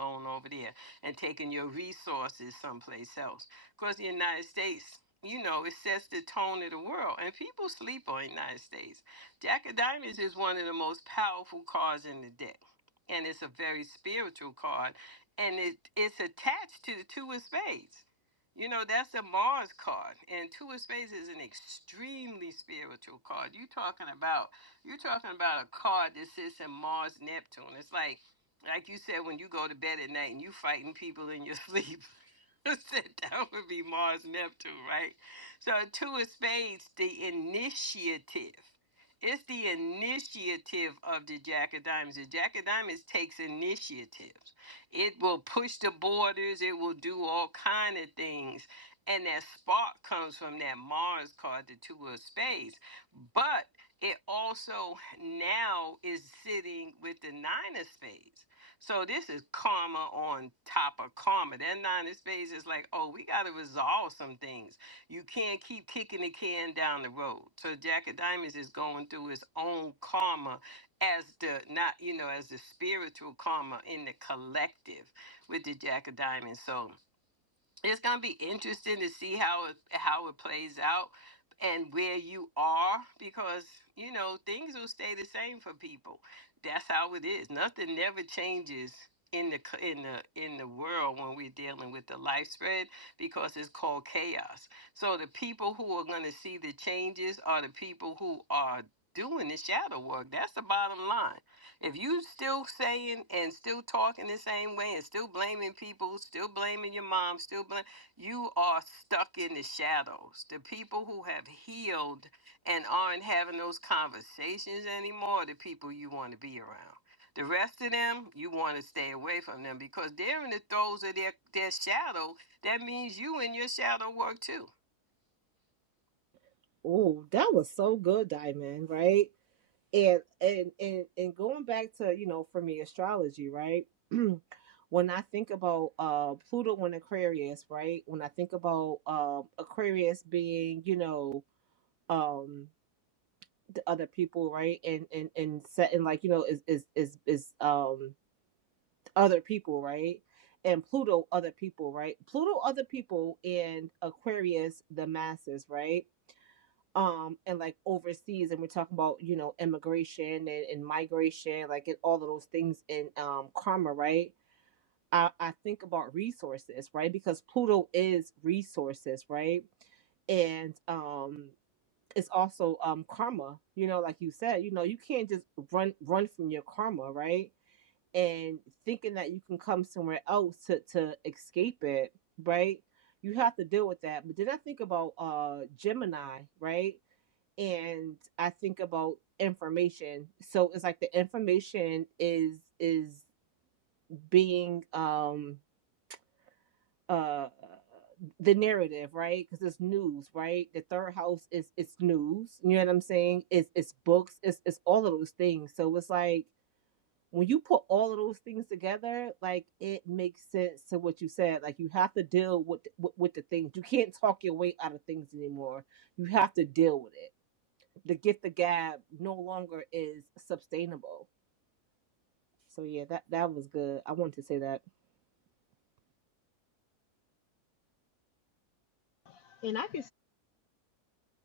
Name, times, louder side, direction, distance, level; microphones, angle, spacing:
voice 1, 0.0-5.0 5.2-12.6 13.1-18.0 18.6-28.2 28.6-32.2 32.6-38.5 39.2-44.3 44.6-58.2 58.6-77.0 77.8-89.1 89.3-98.9 99.1-112.2 112.5-117.0 117.4-124.7, right 1 dB, 15° right, 2.2 m, -35 dB
voice 2, 126.8-129.3 129.9-133.8 134.1-134.4 134.9-141.4 142.1-142.7 143.7-148.1 149.2-150.2 150.6-156.0 156.9-164.3 165.1-169.6 170.3-171.5 172.2-177.5 178.1-178.6 178.9-182.1 182.4-182.8 183.2-187.0 187.6-193.2 194.1-195.6 197.1-206.4 207.3-217.3 218.1-220.2 220.5-221.2 222.8-224.8, right 11 dB, 70° right, 0.9 m, -31 dB
voice 3, 229.3-230.1, left 8 dB, 65° left, 1.2 m, -37 dB
omnidirectional pair, 1.7 m